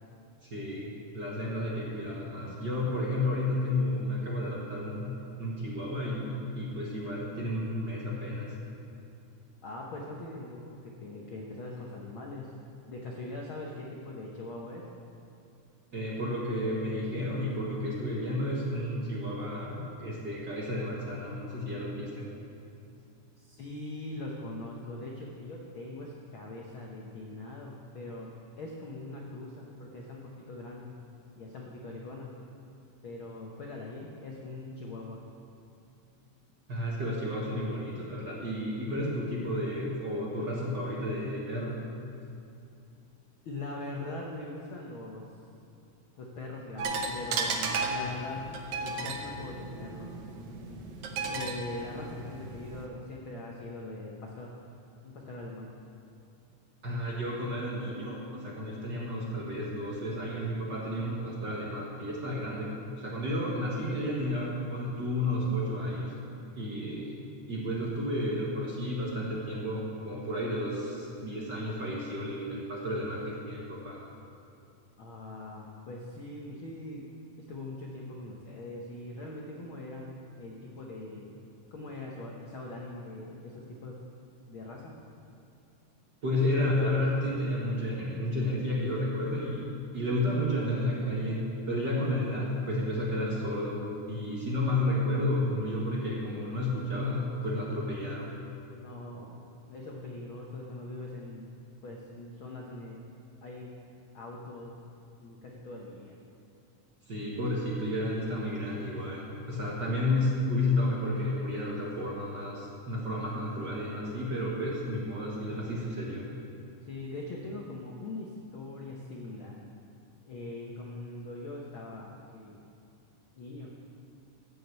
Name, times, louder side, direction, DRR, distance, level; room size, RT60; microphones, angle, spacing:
voice 1, 0.4-8.5 15.9-22.3 36.7-41.8 56.8-66.1 66.5-67.1 67.5-74.0 86.2-93.8 94.1-98.3 107.0-116.3, left 1 dB, 40° right, -4 dB, 1.7 m, -32 dB
voice 2, 9.6-12.5 12.9-14.8 23.4-28.3 28.6-30.9 31.3-32.4 33.0-35.2 43.4-45.3 46.2-50.1 51.3-54.5 55.0-55.7 75.0-77.1 77.4-81.3 81.7-84.0 84.5-85.0 86.4-87.0 98.7-101.5 101.8-103.0 103.4-103.7 104.1-104.7 105.2-106.2 116.8-119.7 120.2-122.6 123.4-123.7, left 2 dB, 65° left, -2 dB, 1.3 m, -42 dB
sound 1, 46.8-52.9, right 3 dB, 70° right, 2.2 m, -35 dB
14.5 x 6.3 x 8.2 m, 2.6 s
omnidirectional pair, 3.7 m